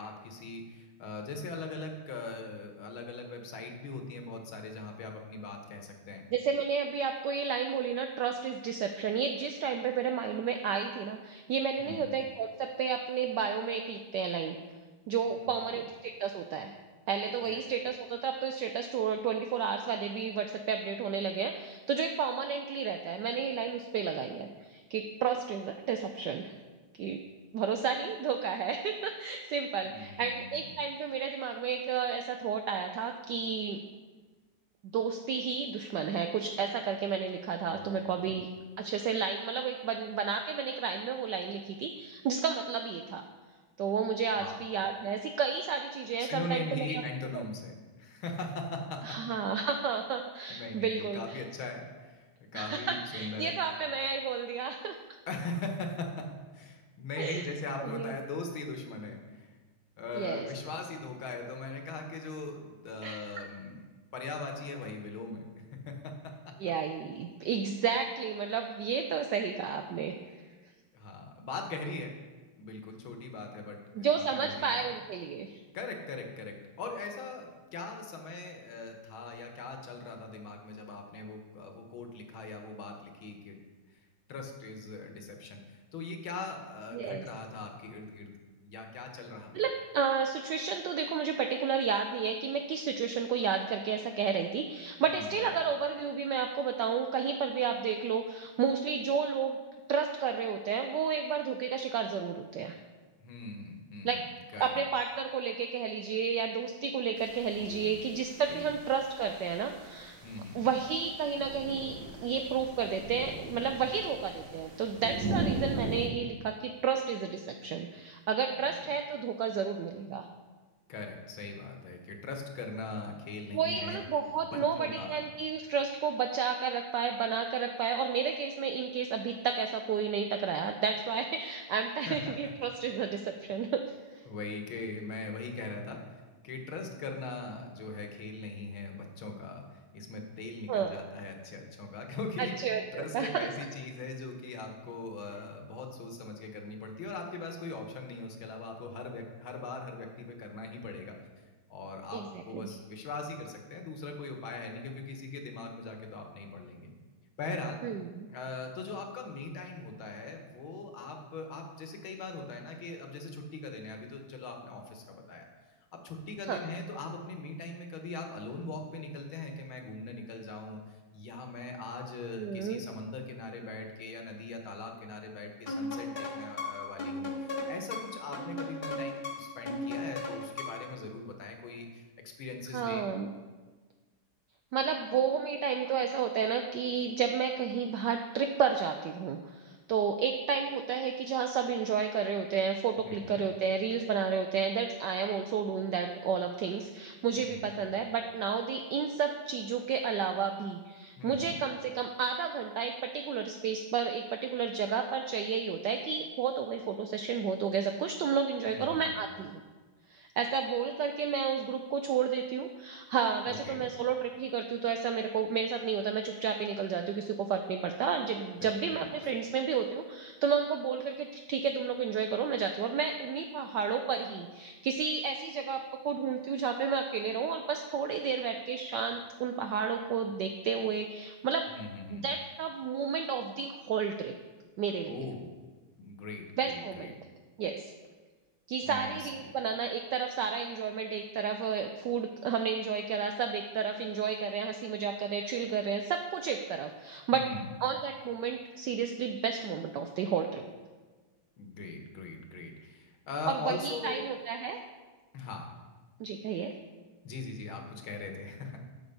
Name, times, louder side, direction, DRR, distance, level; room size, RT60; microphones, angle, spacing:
voice 1, 0.0-6.3 11.8-12.1 15.3-15.8 17.4-17.6 29.9-30.6 37.7-38.2 44.4-44.5 46.2-49.0 50.5-53.5 55.3-56.2 56.5-59.6 60.0-63.9 64.1-66.1 70.9-72.2 72.6-74.9 75.7-83.6 84.3-88.4 88.6-89.5 95.2-95.5 103.2-104.2 104.5-104.8 107.6-108.0 108.5-108.7 110.2-110.7 118.6-118.7 120.9-124.0 124.4-125.2 125.6-125.7 132.1-132.5 134.3-151.2 151.7-156.9 157.4-157.8 158.2-165.5 166.0-183.1 193.0-193.4 197.4-197.9 201.2-201.6 208.7-209.1 213.5-213.9 218.6-219.1 231.7-232.3 235.1-235.5 236.0-237.1 238.8-239.5 247.3-247.7 251.6-254.3 255.3-255.7 257.2-258.8, left 3 dB, 70° left, 4 dB, 1.8 m, -41 dB
voice 2, 6.3-14.6 15.1-16.7 17.1-26.5 27.0-27.2 27.5-33.8 34.9-38.5 38.8-43.2 43.8-47.0 47.3-47.4 49.0-51.4 52.5-55.0 57.2-57.4 57.8-58.1 60.1-60.5 63.0-63.2 66.6-70.4 73.9-75.6 86.9-87.2 89.5-99.6 99.9-102.8 104.0-104.2 104.6-110.2 110.5-112.0 112.2-120.3 123.5-133.8 134.1-134.2 140.7-141.0 142.4-143.5 152.1-152.7 157.8-158.3 166.5-166.6 172.4-172.9 182.7-183.3 184.7-209.6 210.1-231.7 232.1-234.3 234.8-235.3 236.6-237.1 237.6-237.9 238.7-247.5 247.8-250.6 253.5-254.8 256.2-256.8, right 7 dB, 80° right, 6 dB, 0.9 m, -32 dB
sound 1, 107.2-116.1, right 3 dB, 50° right, 1.0 m, -39 dB
sound 2, 175.7-180.9, left 2 dB, 25° left, 1.4 m, -37 dB
7.9 x 6.3 x 5.3 m, 1.3 s
omnidirectional pair, 2.4 m